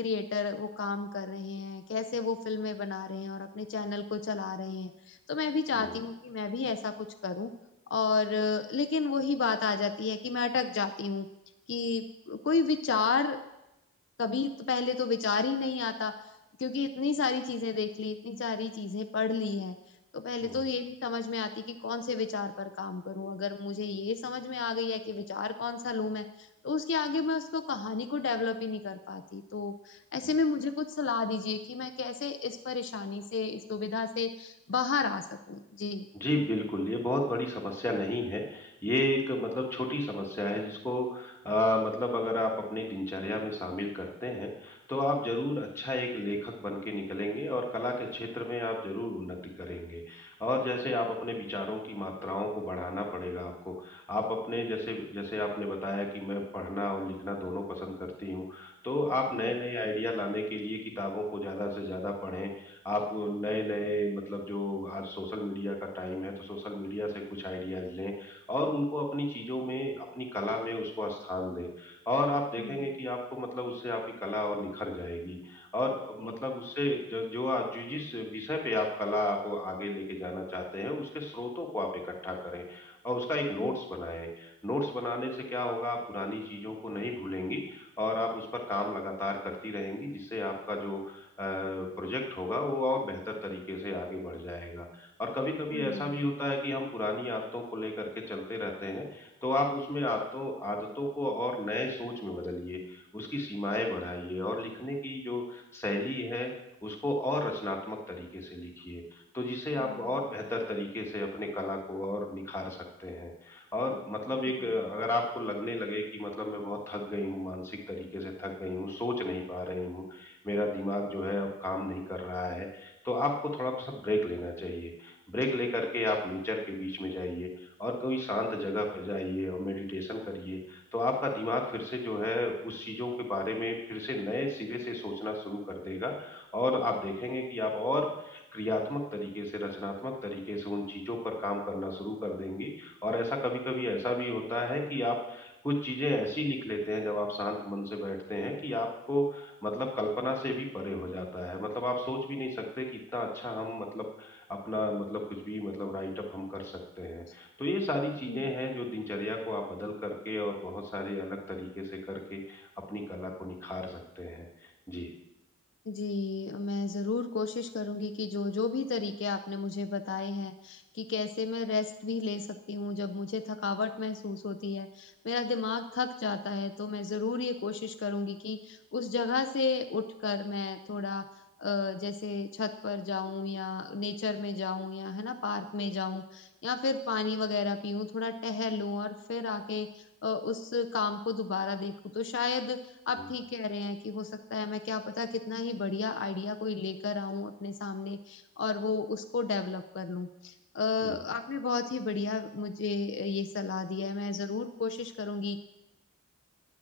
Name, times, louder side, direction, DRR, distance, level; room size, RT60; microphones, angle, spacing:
voice 1, 0.0-7.5 7.9-11.3 11.7-13.4 14.2-16.1 16.6-19.8 20.1-36.1 59.4-59.5 72.6-72.7 83.6-83.7 95.7-96.1 109.8-110.0 114.5-114.6 158.3-158.4 165.9-181.3 181.6-192.8 193.1-205.6, left 4 dB, 60° left, 8 dB, 0.5 m, -32 dB
voice 2, 36.1-106.5 106.8-152.9 153.1-165.1 193.2-193.3 201.0-201.1, left 1 dB, 10° left, 0 dB, 1.4 m, -33 dB
10.0 x 6.1 x 8.6 m, 0.92 s
head